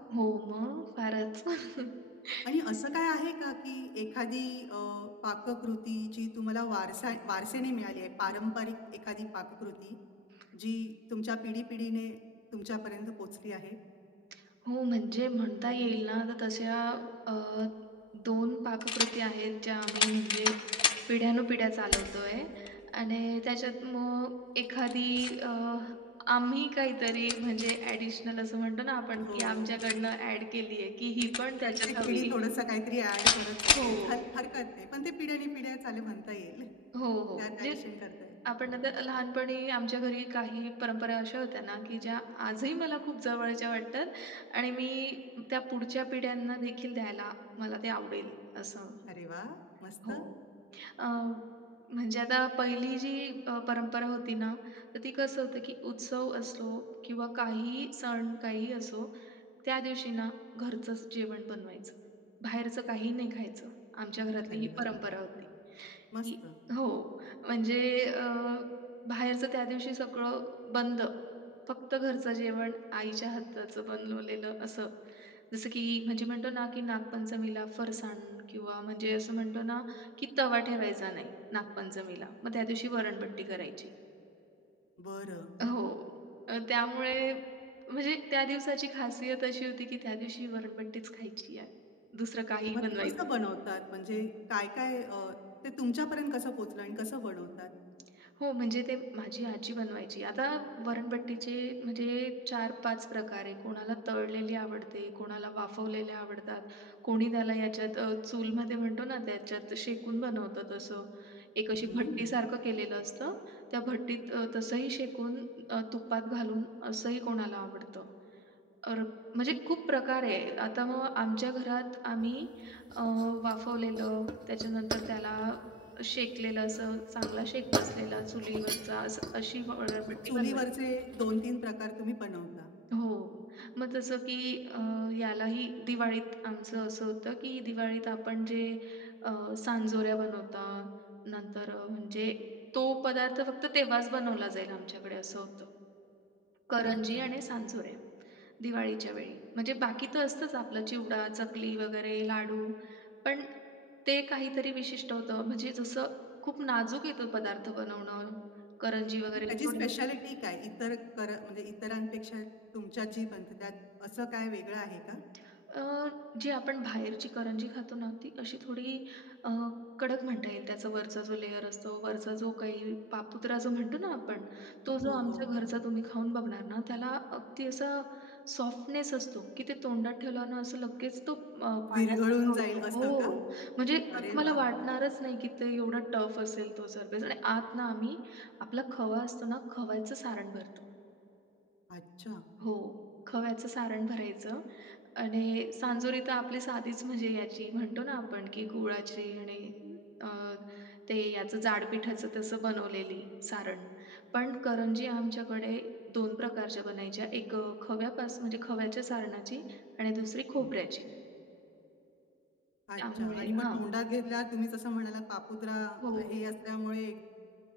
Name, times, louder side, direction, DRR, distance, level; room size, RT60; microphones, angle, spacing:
voice 1, 0.1-1.9 2.2-2.5 14.3-17.7 18.1-25.9 26.3-32.3 33.2-33.4 33.7-34.2 36.9-37.8 38.4-49.0 50.0-50.3 50.7-51.4 51.9-61.8 62.4-63.7 64.0-65.3 65.7-66.4 66.7-68.7 69.0-71.1 71.7-83.9 85.6-86.0 86.5-87.4 87.9-91.7 92.1-93.1 98.2-118.1 118.8-119.1 119.3-125.6 126.0-130.6 132.9-140.9 141.2-142.3 142.7-145.7 146.7-148.0 148.3-153.5 154.1-156.1 156.4-158.4 158.8-159.8 165.7-169.7 170.0-182.2 182.5-190.6 192.6-192.9 193.3-211.1 213.0-213.8 216.0-216.4, right 2 dB, 60° right, 6 dB, 0.8 m, -35 dB
voice 2, 2.4-10.0 10.5-12.2 12.5-13.8 29.2-29.7 31.6-36.7 37.4-38.3 38.6-38.8 49.0-50.3 64.5-65.0 66.1-66.6 85.0-85.5 92.7-95.3 95.6-97.7 111.8-112.3 130.2-132.7 146.8-147.3 159.5-162.5 162.7-163.7 164.0-165.2 175.0-175.5 181.9-183.3 184.1-184.6 191.9-192.5 210.6-210.7 212.9-217.2, left 3 dB, 85° left, 8 dB, 0.7 m, -36 dB
sound 1, 17.6-17.7 18.8-19.2 19.8-21.0 21.9-22.1 22.7-22.8 24.6-25.4 26.8-28.0 29.1-30.1 31.2-32.1 33.1-33.9, left 6 dB, 25° left, 0.5 m, -31 dB
sound 2, 122.2-131.5, right 2 dB, 25° right, 0.5 m, -41 dB
24.5 x 21.5 x 2.4 m, 2.9 s
head